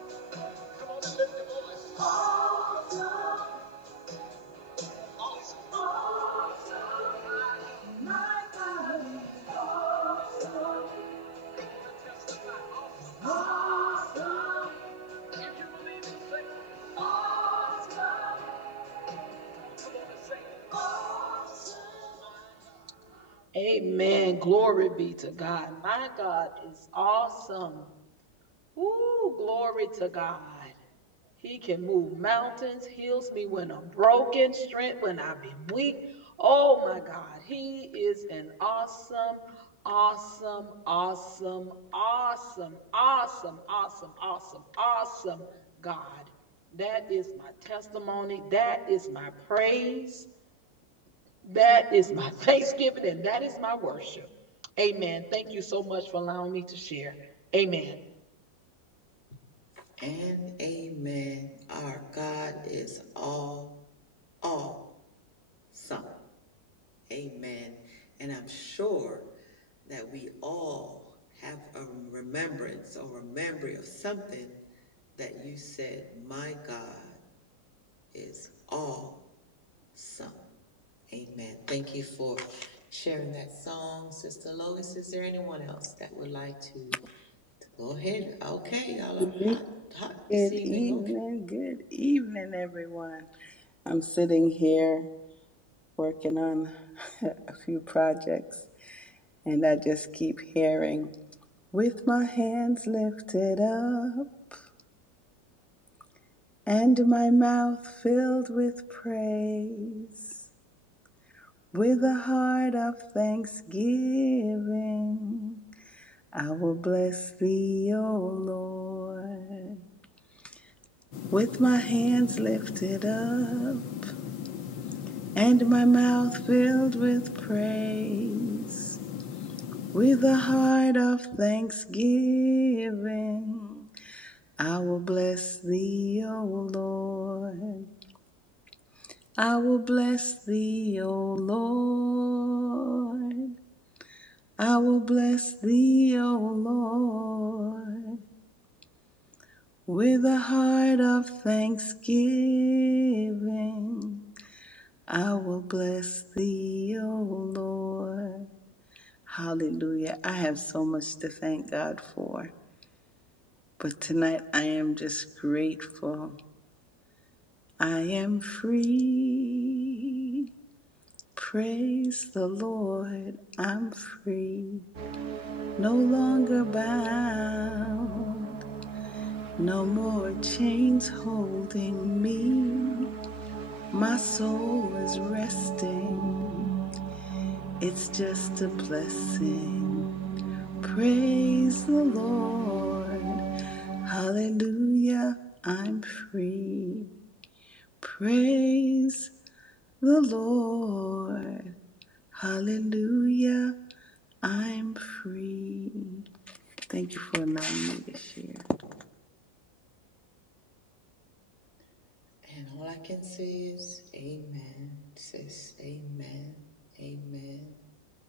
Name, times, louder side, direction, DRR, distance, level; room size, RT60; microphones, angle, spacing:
voice 1, 0.0-27.9 28.8-30.7 31.4-45.4 45.8-46.2 46.7-50.2 51.4-54.3 54.8-57.1 57.5-58.0, right 4 dB, 75° right, 2 dB, 3.4 m, -30 dB
voice 2, 59.8-63.7 64.4-64.8 65.7-66.0 67.1-74.6 75.1-77.2 78.1-79.1 79.9-80.3 81.1-86.9 87.8-89.6 89.9-91.0 212.4-216.6 216.9-217.8, left 1 dB, 35° left, 5 dB, 4.1 m, -37 dB
voice 3, 90.3-93.5 93.8-95.1 96.0-98.4 98.8-99.1 99.4-101.1 101.7-104.2 104.5-104.7 106.7-110.1 111.7-115.6 116.0-116.1 116.3-119.8 121.3-124.1 125.3-129.0 129.9-137.9 139.3-143.5 144.1-144.3 144.6-148.2 149.9-158.5 159.3-162.5 163.8-166.4 167.8-170.5 171.4-174.8 175.8-178.6 179.1-179.3 179.6-183.1 183.9-186.7 187.2-187.5 187.8-190.1 190.5-195.3 195.6-197.1 197.7-199.3 200.0-201.7 202.3-203.7 204.4-206.6 206.9-208.6, equal, ahead, 6 dB, 1.6 m, -27 dB
sound 1, 121.1-130.7, left 8 dB, 90° left, 2.0 m, -37 dB
sound 2, 174.9-194.2, right 7 dB, 50° right, 1.9 m, -35 dB
28.5 x 25.5 x 8.1 m, 0.83 s
omnidirectional pair, 2.0 m